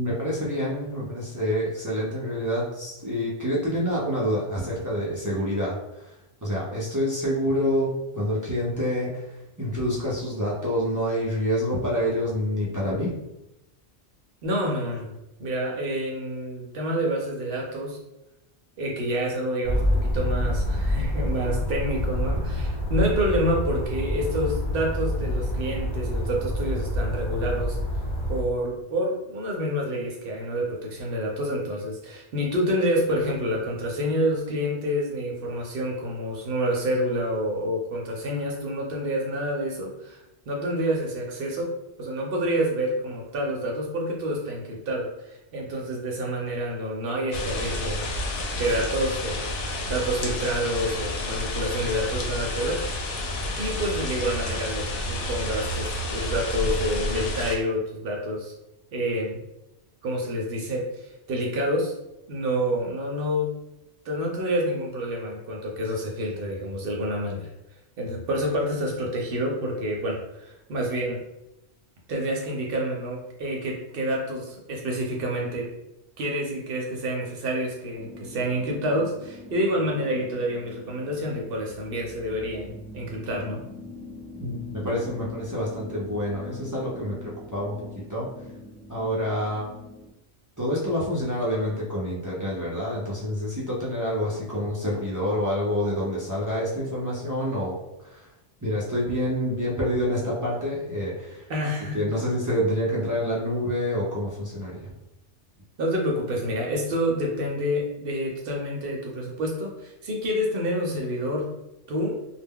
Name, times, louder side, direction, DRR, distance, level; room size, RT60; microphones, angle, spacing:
voice 1, 0.0-13.2 84.4-88.3 88.9-89.7 90.6-97.8 98.0-98.3 98.6-101.5 101.9-104.9, equal, 30° right, -6 dB, 0.3 m, -27 dB
voice 2, 14.4-18.0 18.8-27.8 28.3-41.7 42.0-48.1 48.5-49.4 49.9-52.8 53.6-58.5 58.9-59.4 60.0-61.9 62.3-63.5 64.0-67.5 68.0-71.2 72.1-75.7 76.2-83.6 101.5-102.0 105.8-111.5 111.9-112.2, equal, 60° right, -1 dB, 0.7 m, -28 dB
sound 1, 19.6-28.4, left 1 dB, 50° left, 0.8 m, -27 dB
sound 2, 47.3-57.6, left 1 dB, 80° left, 0.9 m, -30 dB
sound 3, 77.9-90.1, left 2 dB, 5° left, 0.9 m, -43 dB
2.2 x 2.1 x 3.5 m, 0.91 s
omnidirectional pair, 1.2 m